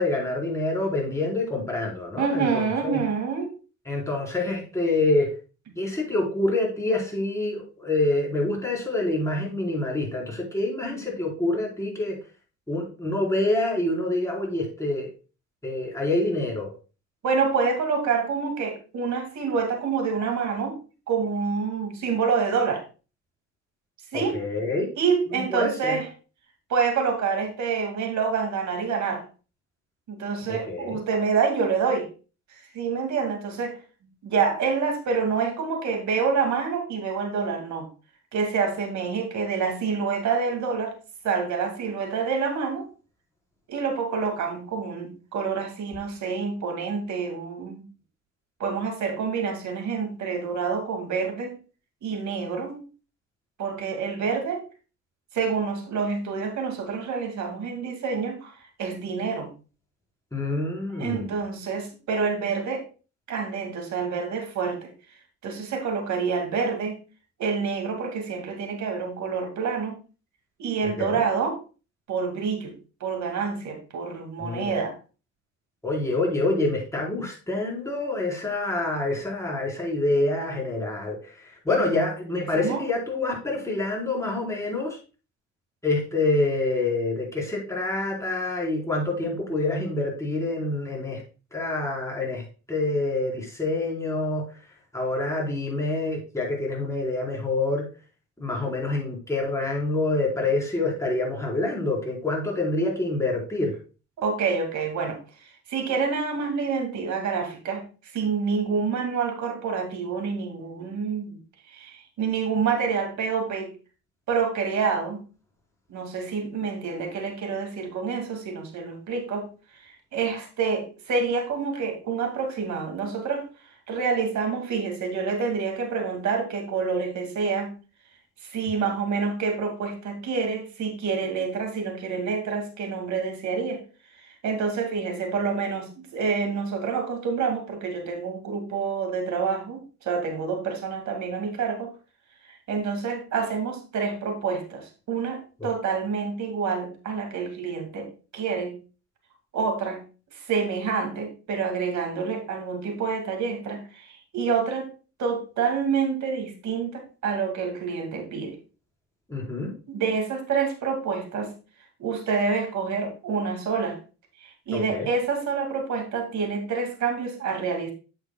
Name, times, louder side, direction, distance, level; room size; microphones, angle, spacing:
voice 1, 0.0-3.0 3.9-5.3 5.8-12.2 12.7-15.1 15.6-16.7 24.1-24.9 25.5-26.0 30.5-31.0 60.3-61.3 71.0-71.2 74.4-74.6 75.8-85.0 85.8-91.2 91.5-94.5 94.9-97.9 98.4-103.8 159.3-159.7 164.7-165.1, left 2 dB, 10° left, 4.0 m, -26 dB
voice 2, 2.2-3.5 17.2-20.8 21.1-22.8 24.1-24.4 25.0-26.1 26.7-29.2 30.1-32.1 32.5-33.8 34.2-37.9 38.3-40.9 41.2-42.9 43.7-47.8 48.6-51.6 52.0-52.9 53.6-54.6 55.3-59.5 60.9-62.9 63.3-64.9 65.4-67.0 67.4-70.0 70.6-71.6 72.1-72.7 73.0-74.9 81.8-82.0 82.6-82.8 104.2-107.9 108.1-111.4 111.7-113.7 114.3-115.2 115.9-119.5 119.7-123.5 123.9-127.7 128.4-133.8 134.2-141.9 142.5-148.1 148.3-148.8 149.5-150.0 150.3-154.9 155.2-158.6 159.9-161.5 162.0-164.0 164.4-167.9, right 5 dB, 70° right, 2.1 m, -27 dB
9.0 x 7.8 x 2.2 m
cardioid pair, 90°, 30 cm